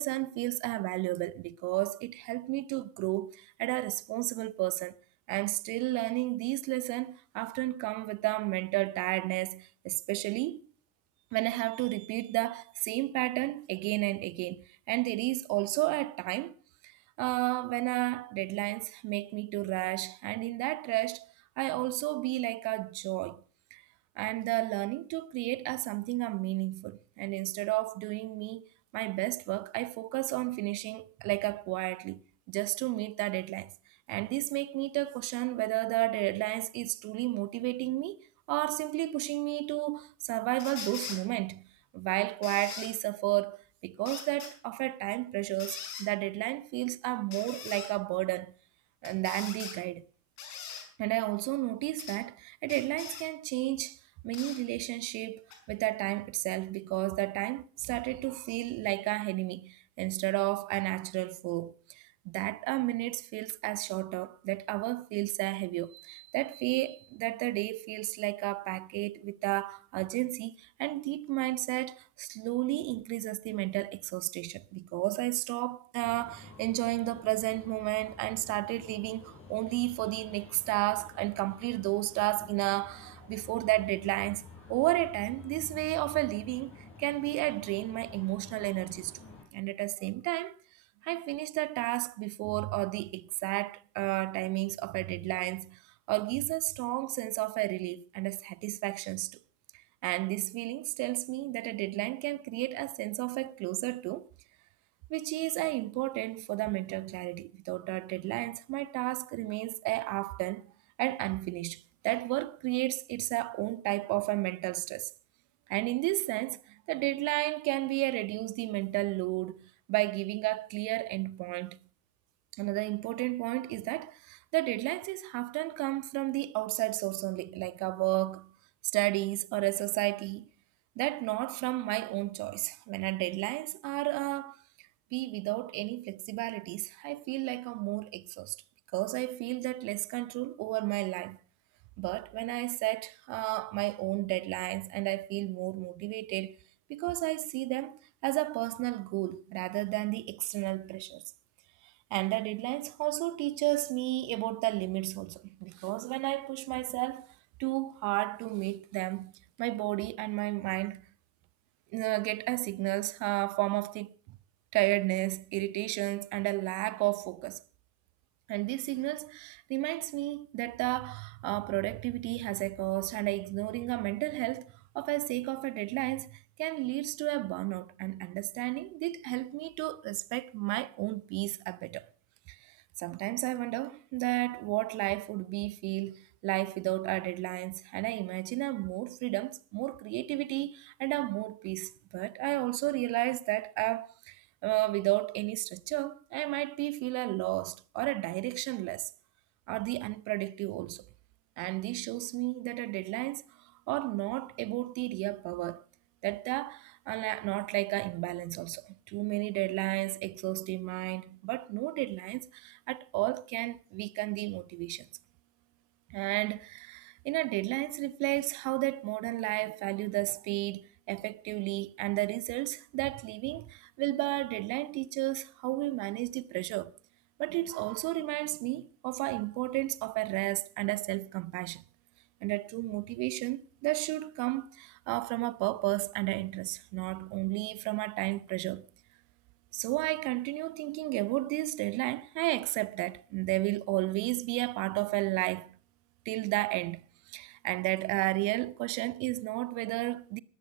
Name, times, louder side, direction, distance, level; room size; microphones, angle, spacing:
voice 1, 0.0-4.9 5.3-10.6 11.3-16.5 16.8-23.4 23.7-23.8 24.2-28.7 28.9-33.7 34.1-41.7 41.9-48.5 49.0-50.0 51.0-54.0 54.2-84.4 84.7-86.7 87.0-89.1 89.5-90.6 91.0-95.8 96.1-99.4 100.0-104.3 105.1-110.7 111.0-115.1 115.7-121.8 122.6-128.6 128.9-130.5 131.0-134.6 135.1-138.6 138.9-141.4 142.0-146.6 146.9-151.2 152.1-157.3 157.6-159.3 159.6-161.1 161.9-164.1 164.7-167.6 168.5-182.1 182.5-199.1 199.7-201.0 201.6-203.4 203.9-205.8 206.2-215.1 216.1-226.9 227.4-231.8 232.4-238.9 239.7-245.8 246.3-250.4, right 21 dB, 35° right, 0.7 m, -32 dB
sound 1, 40.6-41.2 42.4-42.9 44.0-44.5 45.6-46.1 47.3-47.9 49.0-49.8 50.4-50.8 52.0-52.2 52.7-53.3 54.3-54.6 55.5-55.6, left 7 dB, 50° left, 5.3 m, -41 dB
sound 2, 76.0-89.4, left 4 dB, 25° left, 7.3 m, -51 dB
18.5 x 13.5 x 5.1 m
figure-of-eight pair, 70°, 49 cm